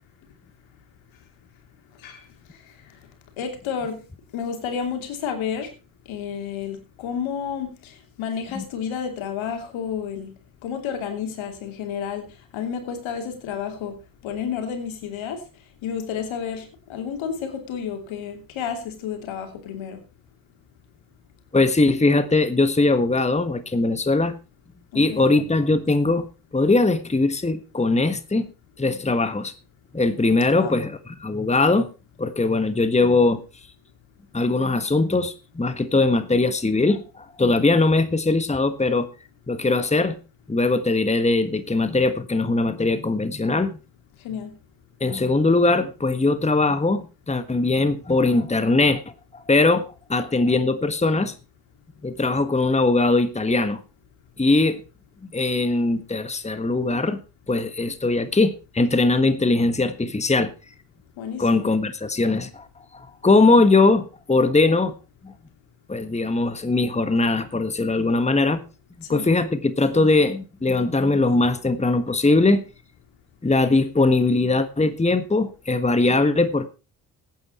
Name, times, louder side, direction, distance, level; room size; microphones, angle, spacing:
voice 1, 3.4-4.0 4.3-5.7 6.1-7.7 8.2-10.3 10.6-14.0 14.2-15.4 15.8-20.0 24.9-25.3 30.5-30.8 44.2-44.5 61.2-61.8 69.1-69.3, left 7 dB, 80° left, 2.9 m, -30 dB
voice 2, 21.5-24.3 24.9-26.3 26.5-28.5 28.8-29.5 29.9-31.9 32.2-33.4 34.3-39.1 39.5-40.2 40.5-43.8 45.0-49.0 49.3-51.3 52.0-53.8 54.4-54.8 55.3-57.2 57.5-60.5 61.4-62.7 62.9-64.9 65.2-65.3 65.9-68.6 69.0-72.6 73.4-76.7, left 3 dB, 15° left, 1.5 m, -20 dB
15.0 x 9.1 x 4.3 m
supercardioid pair, 55°, 47 cm